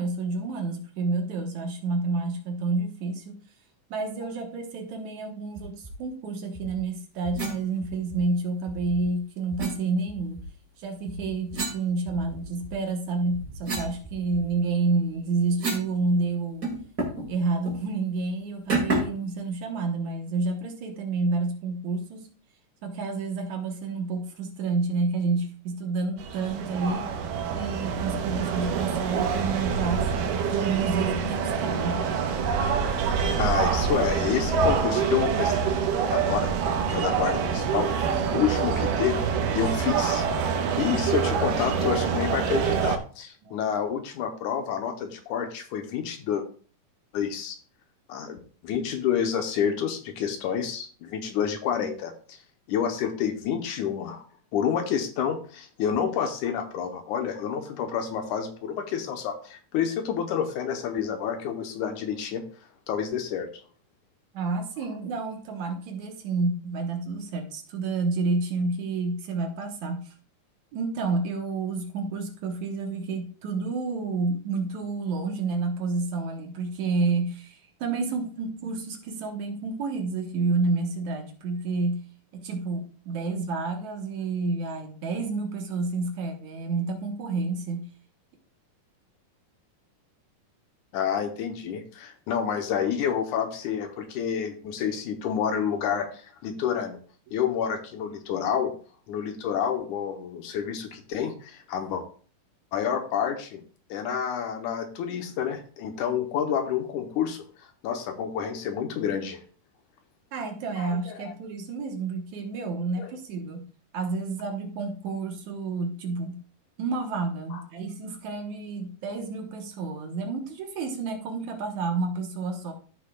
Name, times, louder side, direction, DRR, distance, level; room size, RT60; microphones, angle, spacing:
voice 1, 0.0-3.4 3.9-10.4 10.8-16.7 17.3-22.3 22.8-27.1 27.5-32.0 37.8-37.9 43.4-43.6 64.3-70.1 70.7-82.1 82.3-87.9 97.3-97.4 110.3-113.6 113.9-116.4 116.8-122.7, right 3 dB, 65° right, 3 dB, 2.3 m, -29 dB
sound 1, 5.6-5.9 6.5-6.8 7.2-7.4 7.8-8.2 8.7-9.0 9.5-9.6 10.1-10.5 11.1-11.6 12.1-12.7 13.3-14.4, right 2 dB, 5° left, 1.7 m, -42 dB
sound 2, 7.3-7.6 9.6-9.8 11.5-12.6 13.0-15.9 16.2-16.3 16.6-17.3 17.6-17.8 18.7-19.2, right 2 dB, 30° right, 1.9 m, -31 dB
sound 3, 26.2-43.0, right 6 dB, 85° right, 2.5 m, -26 dB
voice 2, 33.4-35.6 36.1-36.5 36.9-40.3 40.8-46.4 47.1-47.6 48.1-52.4 52.7-54.2 54.5-62.4 62.9-63.5 90.9-97.0 97.3-98.7 99.1-102.1 102.7-103.6 103.9-109.4 110.8-111.3 113.0-113.1 117.5-117.6, left 8 dB, 75° left, 6 dB, 2.2 m, -29 dB
14.0 x 6.2 x 2.2 m, 0.41 s
omnidirectional pair, 3.8 m